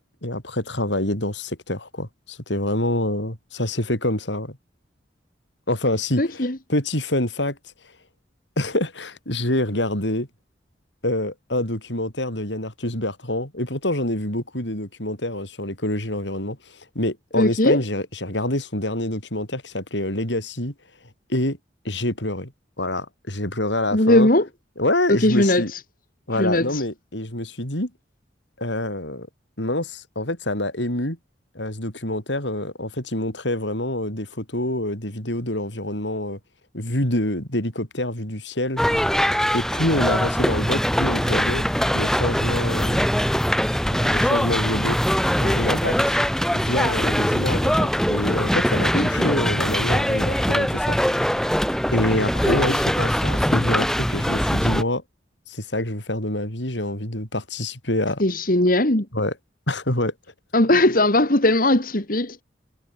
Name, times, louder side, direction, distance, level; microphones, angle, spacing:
voice 1, 0.2-4.6 5.7-7.6 8.6-10.3 11.0-20.7 21.3-21.6 21.8-22.5 22.8-24.3 24.8-25.7 26.3-27.9 28.6-29.3 29.6-31.2 31.5-36.4 36.7-38.8 39.5-41.7 41.9-43.1 43.9-45.0 45.4-46.2 46.5-51.0 51.9-55.0 55.5-58.2 59.1-59.3 59.7-60.1 60.7-60.8, left 1 dB, 80° left, 7.7 m, -26 dB
voice 2, 6.2-6.6 17.3-17.8 23.9-24.5 25.1-25.8 26.4-26.8 48.9-49.3 52.5-52.8 58.2-59.1 60.5-62.4, left 1 dB, 50° left, 2.6 m, -19 dB
sound 1, 38.8-54.8, equal, 5° left, 5.5 m, -22 dB
head